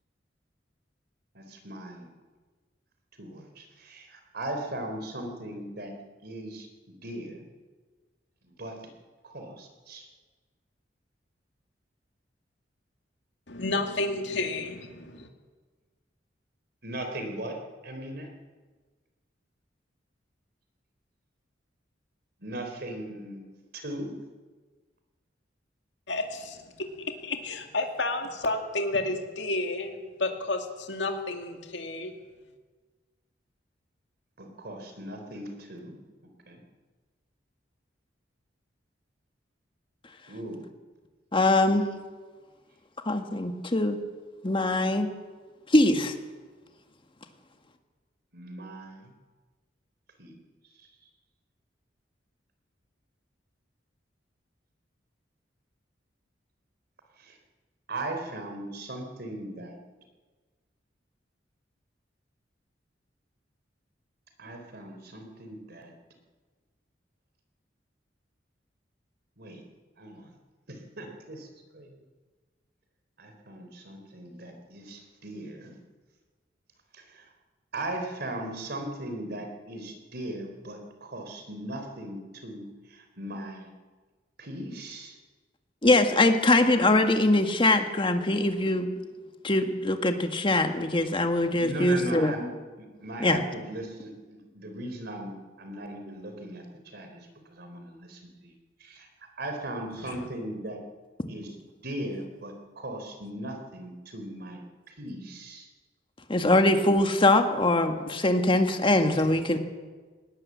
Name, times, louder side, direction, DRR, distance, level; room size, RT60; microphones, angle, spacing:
voice 1, 1.4-2.1 3.2-6.0 6.2-7.5 8.4-8.8 9.2-10.1 16.8-18.3 22.4-23.4 23.7-24.2 34.4-36.0 36.5-36.6 40.3-40.7 48.3-49.1 50.2-50.4 57.2-57.4 57.9-59.8 64.4-65.9 69.4-69.6 70.0-70.3 70.7-71.5 71.7-72.0 73.2-75.8 76.9-77.3 77.7-83.7 84.4-85.2 91.6-92.5 92.8-98.5 98.8-99.1 99.4-100.8 101.3-101.6 101.8-105.7, right 1 dB, 60° right, 5 dB, 3.5 m, -38 dB
voice 2, 13.5-15.3 26.1-32.1 100.0-100.3 109.1-109.3, left 2 dB, 75° left, 4 dB, 2.2 m, -31 dB
voice 3, 41.3-41.8 43.0-44.0 44.4-45.1 45.7-46.1 85.8-88.9 89.4-92.3 93.2-93.4 106.3-109.6, left 2 dB, 30° left, 6 dB, 1.7 m, -22 dB
19.0 x 19.0 x 7.4 m, 1.4 s
head